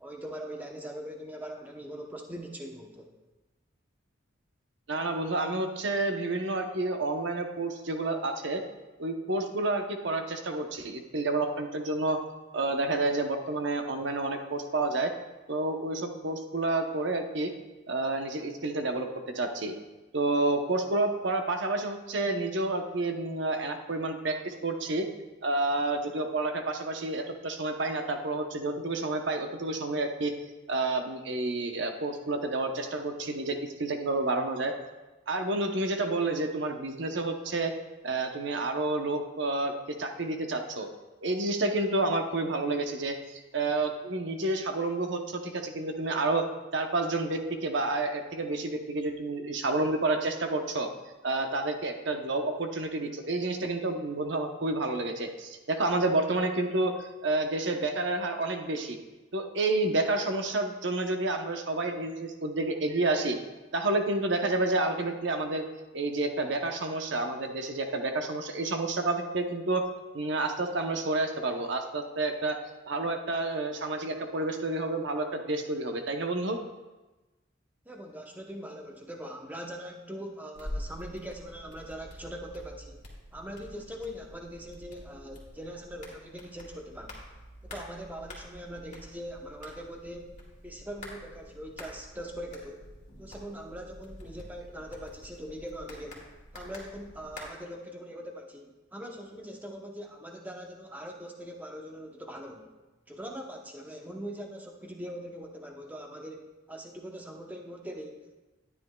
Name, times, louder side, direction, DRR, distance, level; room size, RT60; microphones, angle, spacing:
voice 1, 0.0-3.1 77.9-83.0 83.3-87.2 87.6-90.3 90.6-92.8 93.2-96.2 96.5-102.7 103.1-106.4 106.7-108.4, equal, 10° right, 1 dB, 0.8 m, -42 dB
voice 2, 4.9-8.6 9.0-12.2 12.5-15.1 15.5-17.5 17.9-19.1 19.3-19.7 20.1-25.0 25.4-30.3 30.7-34.7 35.3-37.7 38.0-40.9 41.2-46.4 46.7-50.9 51.2-59.0 59.3-63.4 63.7-65.6 65.9-69.9 70.1-72.6 72.9-76.6, right 2 dB, 65° right, 5 dB, 0.8 m, -29 dB
sound 1, 80.5-97.4, left 1 dB, 35° left, 2.1 m, -46 dB
12.5 x 9.6 x 2.3 m, 1.1 s
head